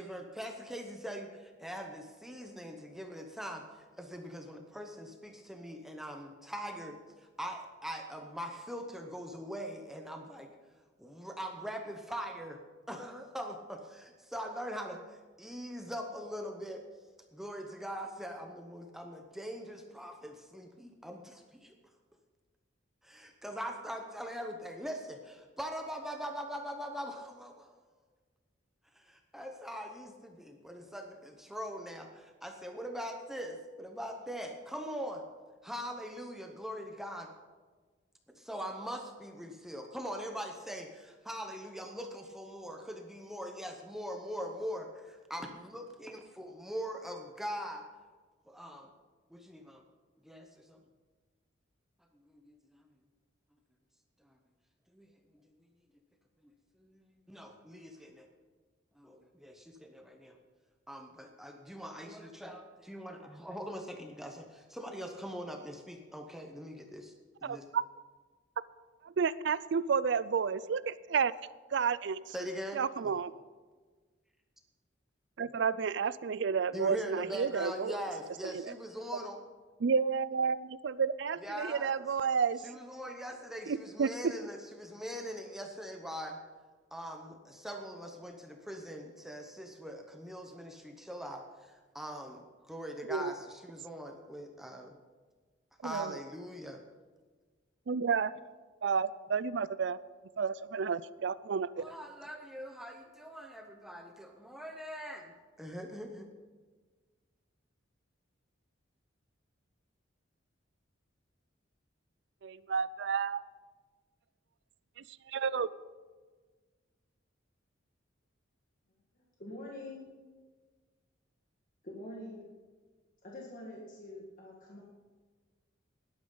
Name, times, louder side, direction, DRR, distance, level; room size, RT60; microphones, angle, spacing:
voice 1, 0.0-10.5 11.0-12.6 12.9-16.8 17.3-21.7 23.0-27.7 28.9-35.2 35.6-37.3 38.3-47.9 48.5-48.9 49.3-49.8 50.2-50.8 52.3-52.5 54.3-54.4 54.9-55.1 55.5-55.6 56.7-58.3 59.0-60.4 60.9-67.1 67.4-67.6 72.3-73.2 76.7-79.4 81.4-82.0 82.6-86.4 86.9-95.0 95.8-96.8 101.8-106.3, equal, ahead, 3 dB, 0.9 m, -42 dB
voice 2, 67.4-67.8 69.0-71.4 71.7-72.5 72.7-73.3 75.4-78.0 78.5-78.7 79.8-82.6 83.7-84.3 93.1-93.3 95.8-96.2 97.9-98.3 98.8-100.0 100.4-101.9 112.4-113.4 115.0-115.7, right 6 dB, 60° right, 17 dB, 0.4 m, -31 dB
voice 3, 119.2-120.1 121.8-122.4 123.2-124.8, left 1 dB, 45° left, -3 dB, 1.8 m, -45 dB
17.0 x 12.0 x 3.9 m, 1.4 s
head